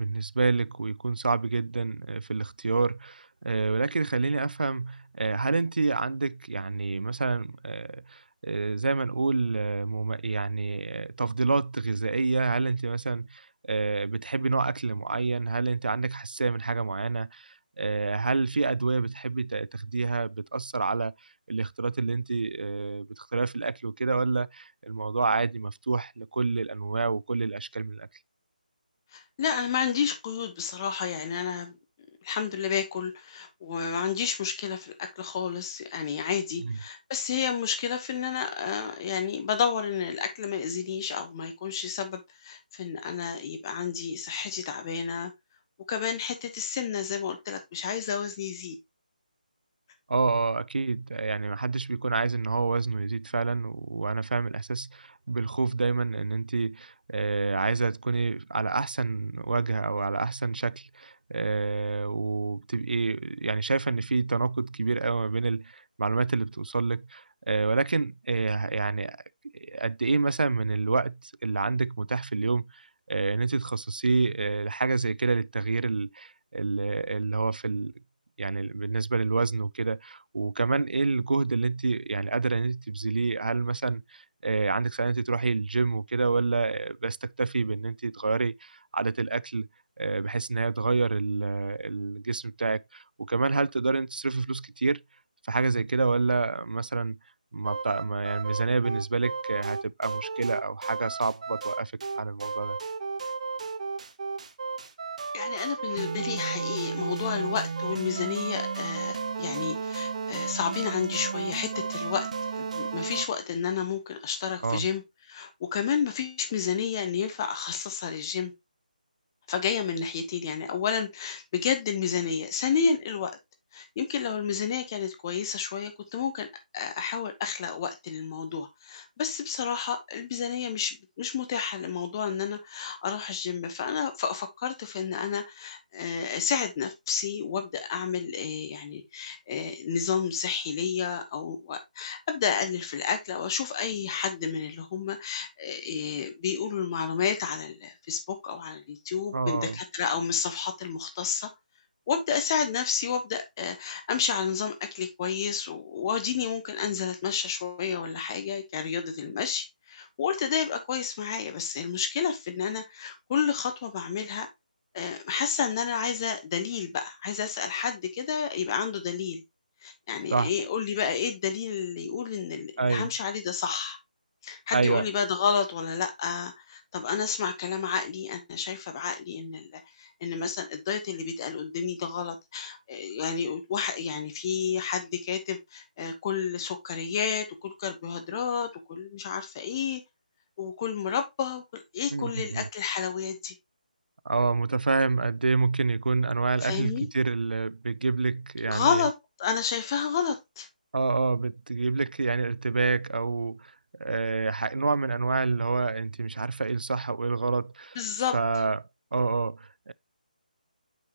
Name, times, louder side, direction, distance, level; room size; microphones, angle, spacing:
voice 1, 0.0-21.1 21.5-28.1 36.6-36.8 50.1-69.2 69.6-77.9 78.4-89.7 90.0-95.0 95.5-97.2 97.5-102.8 114.6-114.9 149.3-149.8 170.3-170.5 172.8-173.1 174.7-175.1 192.1-192.7 194.3-199.0 200.9-203.7 204.0-208.0 208.3-208.8 209.1-209.9, right 4 dB, 85° right, 0.4 m, -28 dB
voice 2, 29.1-31.7 32.2-45.3 45.9-48.8 105.3-112.3 112.5-115.0 115.3-118.5 119.5-123.4 123.7-126.5 126.7-151.5 152.1-164.5 164.9-169.4 169.8-174.0 174.4-190.0 190.6-193.5 196.6-197.1 198.7-199.1 199.4-200.7 207.9-208.4, left 7 dB, 25° left, 1.2 m, -30 dB
sound 1, 97.6-113.3, right 5 dB, 50° right, 0.9 m, -33 dB
8.7 x 4.6 x 3.0 m
figure-of-eight pair, 165°, 5 cm